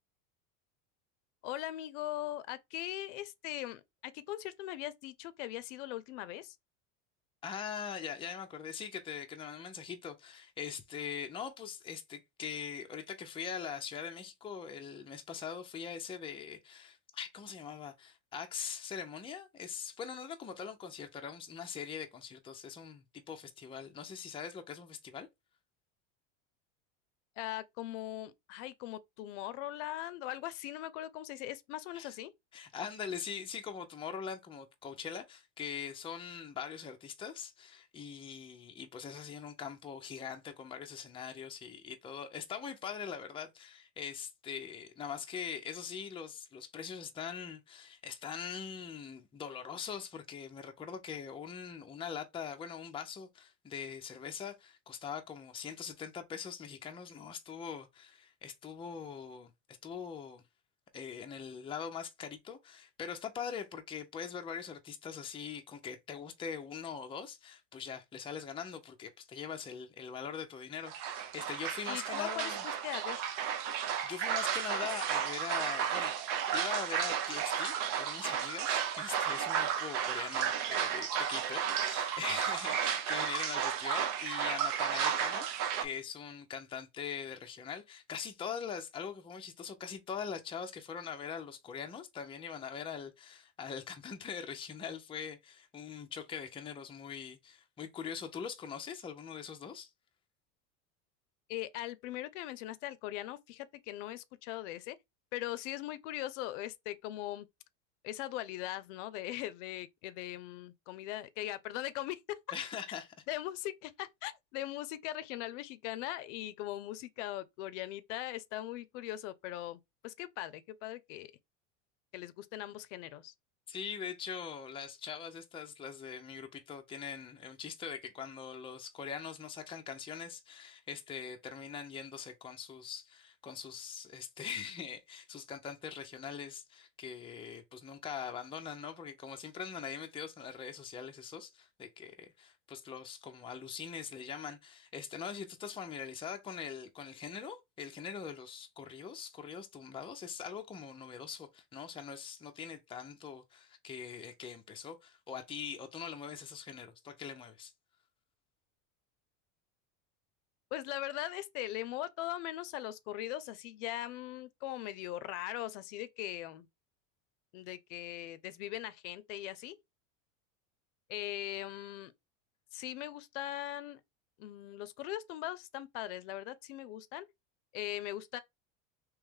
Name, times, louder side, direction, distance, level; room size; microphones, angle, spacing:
voice 1, 1.4-6.6 27.4-32.3 71.9-73.3 101.5-105.0 105.3-107.5 108.0-112.4 113.3-121.3 122.1-123.3 160.7-166.7 167.5-169.8 171.1-172.1 172.7-174.0 174.4-177.3 177.7-178.4, left 14 dB, 70° left, 0.6 m, -40 dB
voice 2, 7.4-25.3 31.9-32.1 32.5-59.5 59.8-60.4 60.9-72.7 74.0-99.9 112.5-113.1 123.7-157.7, left 7 dB, 15° left, 0.5 m, -42 dB
sound 1, 70.8-85.8, right 8 dB, 55° right, 0.8 m, -33 dB
3.2 x 3.0 x 3.5 m
supercardioid pair, 135°, 37 cm